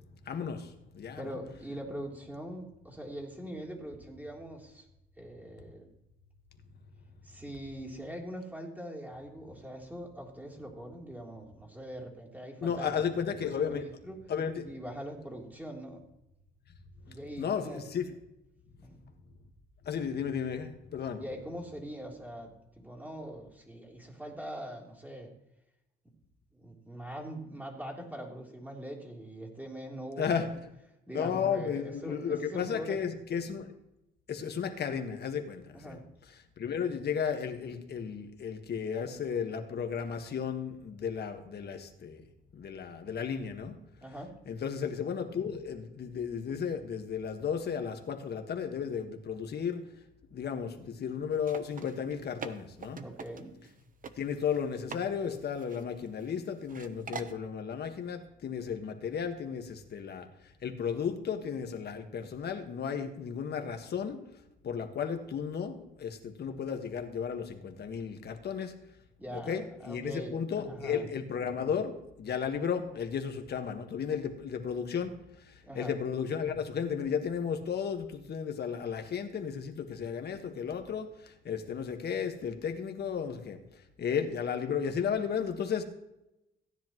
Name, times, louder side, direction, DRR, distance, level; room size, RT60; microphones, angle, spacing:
voice 1, 0.2-1.4 12.6-13.8 14.3-14.7 17.0-18.1 19.8-21.2 30.2-30.5 31.1-33.7 34.3-36.0 36.3-42.2 42.5-43.8 44.5-49.9 50.3-53.0 54.2-64.2 64.6-68.7 69.3-85.8, left 7 dB, 55° left, 6 dB, 1.6 m, -34 dB
voice 2, 1.2-4.8 5.2-5.9 7.2-13.1 13.4-14.2 14.6-16.0 17.1-17.8 18.8-19.0 21.2-25.3 26.5-30.5 31.1-33.0 35.7-36.0 44.0-44.3 53.0-53.6 69.2-71.1 75.6-76.0, right 1 dB, 10° right, -1 dB, 3.5 m, -42 dB
sound 1, 51.4-53.7 54.0-54.1 54.5-55.0 55.3-56.3 56.7-57.4, right 6 dB, 45° right, 1.0 m, -43 dB
16.0 x 10.0 x 3.1 m, 0.88 s
cardioid pair, 90°, 20 cm